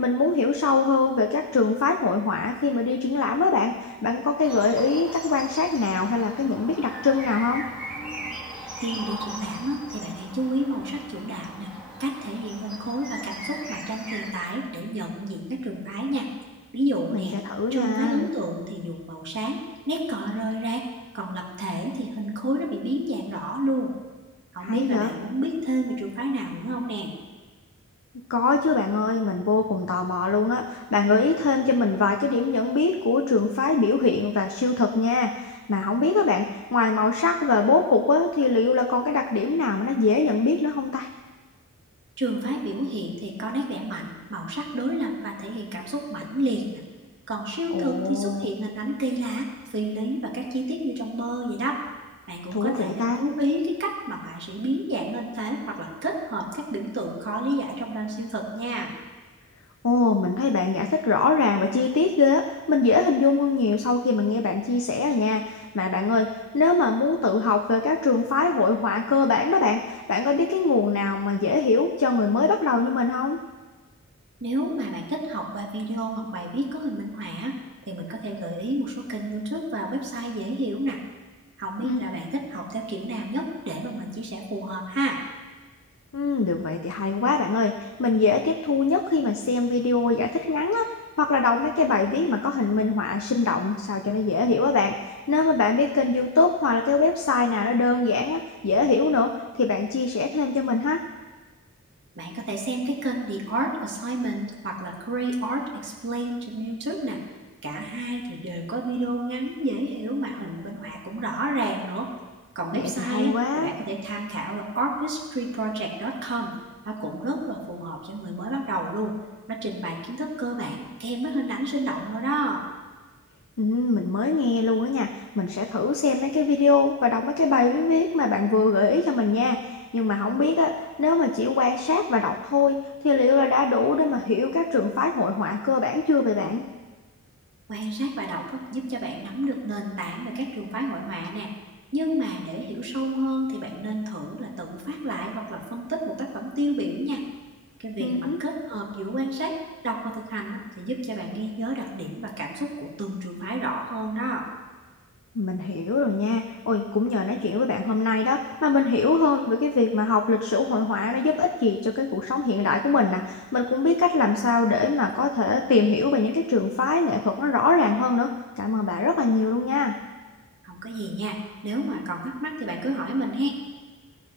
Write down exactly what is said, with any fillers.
Mình muốn hiểu sâu hơn về các trường phái hội họa khi mà đi triển lãm á bạn. Bạn có cái gợi ý cách quan sát nào hay là cái nhận biết đặc trưng nào không? Khi mà đi triển lãm á, thì bạn hãy chú ý màu sắc chủ đạo nè, cách thể hiện hình khối và cảm xúc mà tranh truyền tải để nhận diện các trường phái nha. Ví dụ mình sẽ thử trường phái ấn tượng thì dùng màu sáng, nét cọ rơi rạc, còn lập thể thì hình khối nó bị biến dạng rõ luôn. Không biết là bạn muốn biết thêm về trường phái nào nữa không nè? Có chứ bạn ơi, mình vô cùng tò mò luôn á. Bạn gợi ý thêm cho mình vài cái điểm nhận biết của trường phái biểu hiện và siêu thực nha. Mà không biết các bạn, ngoài màu sắc và bố cục á, thì liệu là còn cái đặc điểm nào mà nó dễ nhận biết nữa không ta? Trường phái biểu hiện thì có nét vẽ mạnh, màu sắc đối lập và thể hiện cảm xúc mãnh liệt. Còn siêu thực thì xuất hiện hình ảnh kỳ lạ, phi lý và các chi tiết như trong mơ vậy đó. Bạn cũng Thú có thể chú ý cái cách mà họa sĩ biến dạng lên thế hoặc là kết hợp các biểu tượng khó lý giải trong tranh siêu thực nha. Ồ, mình thấy bạn giải thích rõ ràng và chi tiết ghê. Mình dễ hình dung hơn nhiều sau khi mình nghe bạn chia sẻ rồi nha. Mà bạn ơi, nếu mà muốn tự học về các trường phái hội họa cơ bản đó bạn, bạn có biết cái nguồn nào mà dễ hiểu cho người mới bắt đầu như mình không? Nếu mà bạn thích học qua video hoặc bài viết có hình minh họa thì mình có thể gợi ý một số kênh YouTube và website dễ hiểu nè. Không biết là bạn thích học theo kiểu nào nhất để mà mình chia sẻ phù hợp ha. Ừ, được vậy thì hay quá bạn ơi. Mình dễ tiếp thu nhất khi mà xem video giải thích ngắn á, hoặc là đọc mấy cái bài viết mà có hình minh họa sinh động sao cho nó dễ hiểu á bạn. Nếu mà bạn biết kênh YouTube hoặc là cái website nào nó đơn giản á, dễ hiểu nữa thì bạn chia sẻ thêm cho mình ha. Bạn có thể xem cái kênh The Art Assignment hoặc là Create Art Explained trên YouTube nè. Cả hai thì đều có video ngắn dễ hiểu mà hình minh họa cũng rõ ràng nữa. Còn website quá. Bạn có thể tham khảo là art history project chấm com. Nó cũng rất là phù hợp cho người mới bắt đầu luôn. Nó trình bày kiến thức cơ bản kèm với hình ảnh sinh động nữa đó. Ừ, mình mới nghe luôn đó nha. Mình sẽ thử xem mấy cái video và đọc mấy cái bài viết mà bạn vừa gợi ý cho mình nha. Nhưng mà không biết á, nếu mà chỉ quan sát và đọc thôi thì liệu là đã đủ để mà hiểu các trường phái hội họa cơ bản chưa vậy bạn? Quan sát và đọc giúp cho bạn nắm được nền tảng về các trường phái hội họa nè. Nhưng mà để hiểu sâu hơn thì bạn nên thử là tự phát lại hoặc là phân tích một tác phẩm tiêu biểu nha. Cái việc mà kết hợp giữa quan sát, đọc và thực hành thì giúp cho bạn ghi nhớ đặc điểm và cảm xúc của từng trường phái rõ hơn đó. Mình hiểu rồi nha. Ôi, cũng nhờ nói chuyện với bạn hôm nay đó mà mình hiểu hơn về cái việc mà học lịch sử hội họa nó giúp ích gì cho cái cuộc sống hiện đại của mình nè. Mình cũng biết cách làm sao để mà có thể tìm hiểu về những cái trường phái nghệ thuật nó rõ ràng hơn nữa. Cảm ơn bạn rất là nhiều luôn nha. Không có gì nha. Nếu mà còn thắc mắc thì bạn cứ hỏi mình ha.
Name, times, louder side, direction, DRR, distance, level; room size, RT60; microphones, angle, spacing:
voice 1, 0.0-7.7 17.1-18.3 24.6-25.1 28.3-41.1 47.7-48.5 52.5-53.2 59.8-66.3 66.5-73.4 81.8-82.0 86.1-90.9 91.2-94.9 95.3-101.0 112.7-113.7 123.6-136.6 148.0-148.4 155.3-168.3 168.6-170.0, left 4 dB, 70° left, 4 dB, 0.6 m, -22 dB
sound 1, 4.4-14.3, right 1 dB, 5° right, 1.8 m, -38 dB
voice 2, 8.8-11.7 12.0-16.3 16.7-17.3 17.7-19.6 19.9-20.8 21.1-23.9 24.5-27.1 42.2-46.8 47.3-49.5 49.7-51.8 52.3-58.9 74.4-77.5 77.9-81.0 81.6-85.2 102.2-107.2 107.6-112.1 112.6-116.5 116.9-119.1 119.5-122.6 137.7-141.5 141.9-147.2 147.8-149.6 149.8-154.5 170.6-171.4 171.6-173.5, right 1 dB, 55° right, 0 dB, 1.9 m, -29 dB
17.0 x 9.9 x 3.3 m, 1.3 s
head